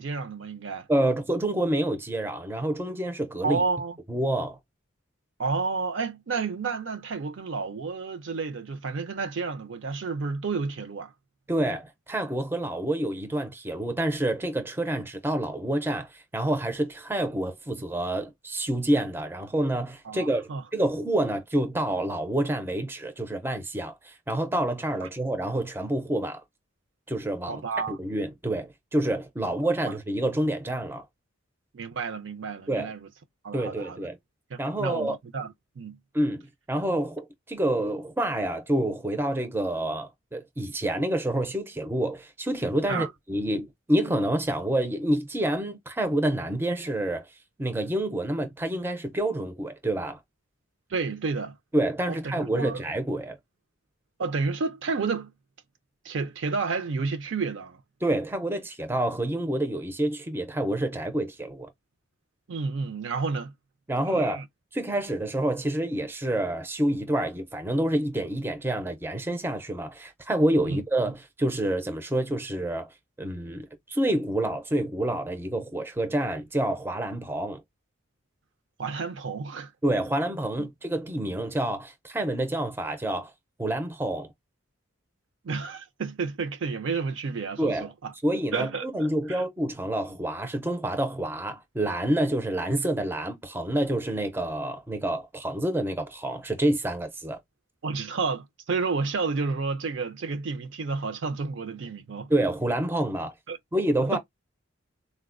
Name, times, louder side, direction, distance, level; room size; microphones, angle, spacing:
voice 1, 0.0-0.9 3.4-4.0 5.4-11.1 20.1-20.6 25.0-25.1 27.5-28.0 31.7-33.1 33.4-34.1 34.5-36.0 42.9-43.1 50.9-51.6 52.1-52.8 54.2-55.3 56.0-57.8 62.5-63.5 64.1-64.4 70.6-70.8 78.8-79.7 80.6-80.7 85.4-88.1 88.5-89.4 97.8-102.3 103.5-103.6 104.1-104.2, right 4 dB, 65° right, 0.5 m, -31 dB
voice 2, 0.9-3.6 4.1-4.6 11.5-26.4 27.1-27.6 27.9-31.0 32.7-32.9 33.5-34.2 34.6-35.2 36.1-47.3 47.6-50.2 51.7-53.4 58.0-61.7 63.9-64.4 64.7-77.6 79.8-83.3 83.6-84.3 87.6-87.9 88.2-97.4 102.3-103.3 103.7-104.2, right 1 dB, 10° right, 0.4 m, -28 dB
3.9 x 2.1 x 2.4 m
head